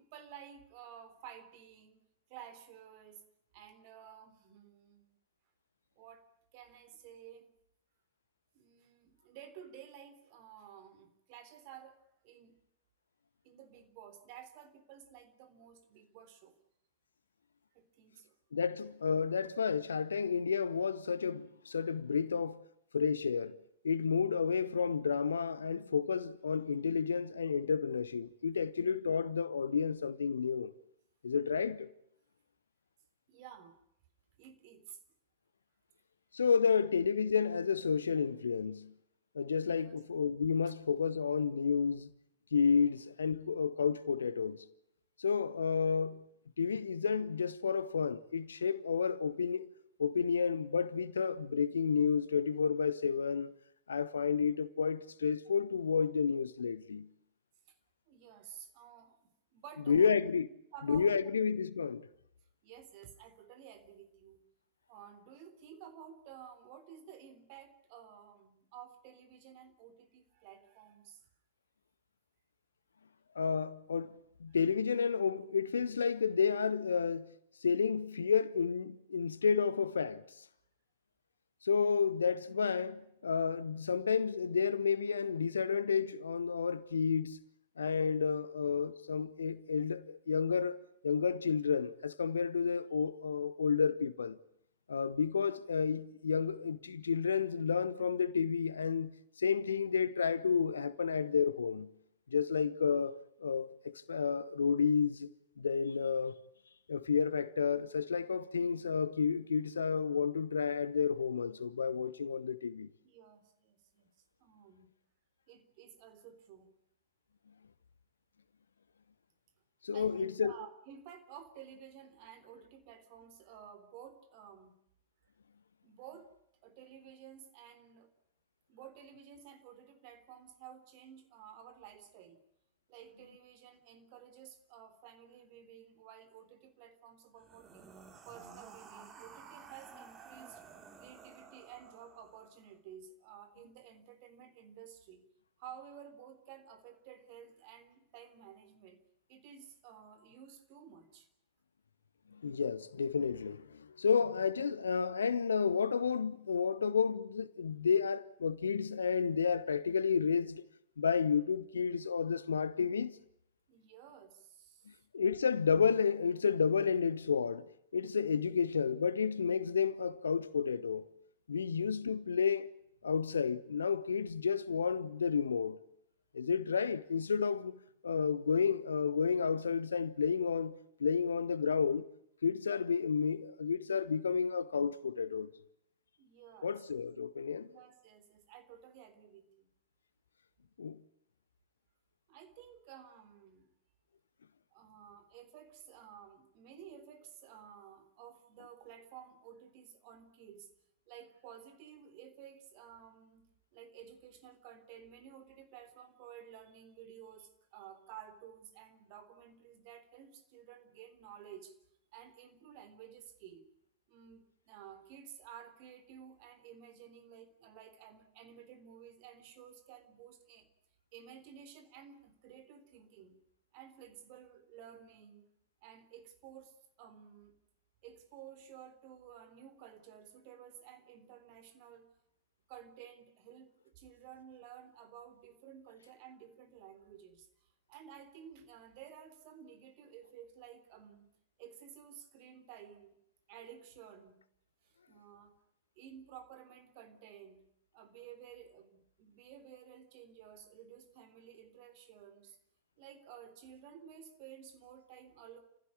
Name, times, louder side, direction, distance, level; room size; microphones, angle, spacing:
voice 1, 0.1-2.0 2.3-3.2 3.5-5.2 5.9-7.5 8.5-12.6 13.4-16.6 17.7-18.3 33.3-33.8 34.4-35.0 39.7-40.0 57.7-57.8 58.1-59.2 59.5-60.1 60.7-61.1 62.6-64.4 64.9-71.2 81.8-82.0 113.0-114.1 114.4-114.9 115.5-116.7 119.9-124.7 125.8-126.3 126.6-128.1 128.7-132.4 132.9-137.9 138.2-140.6 141.0-145.2 145.6-149.0 149.3-151.3 163.7-164.9 186.2-186.7 187.6-189.7 192.3-193.7 194.7-200.7 201.1-211.7 212.1-213.7 214.1-220.7 221.1-223.4 223.7-225.5 225.8-227.5 228.0-232.1 232.7-237.5 237.9-241.3 241.6-243.2 243.5-244.4 244.8-245.6 246.0-247.6 247.9-252.6 253.0-255.6, right 9 dB, 45° right, 3.5 m, -53 dB
voice 2, 18.5-22.6 22.9-23.6 23.8-30.7 31.2-31.9 36.3-38.9 39.3-42.1 42.5-44.6 45.2-46.2 46.6-49.7 50.0-53.5 53.9-57.1 59.9-60.5 60.8-62.1 73.3-74.1 74.4-77.3 77.6-80.2 81.6-87.4 87.8-90.8 91.0-94.4 94.9-99.1 99.4-101.9 102.3-105.3 105.6-106.3 106.9-112.9 119.8-120.5 152.3-160.6 161.0-163.2 165.1-171.1 171.5-172.7 173.0-175.8 176.3-182.0 182.4-185.5 186.6-187.7 190.8-191.0, left 6 dB, 70° left, 1.0 m, -31 dB
sound 1, 137.4-142.6, right 6 dB, 25° right, 2.8 m, -54 dB
29.0 x 16.0 x 8.6 m
figure-of-eight pair, 90°, 0 cm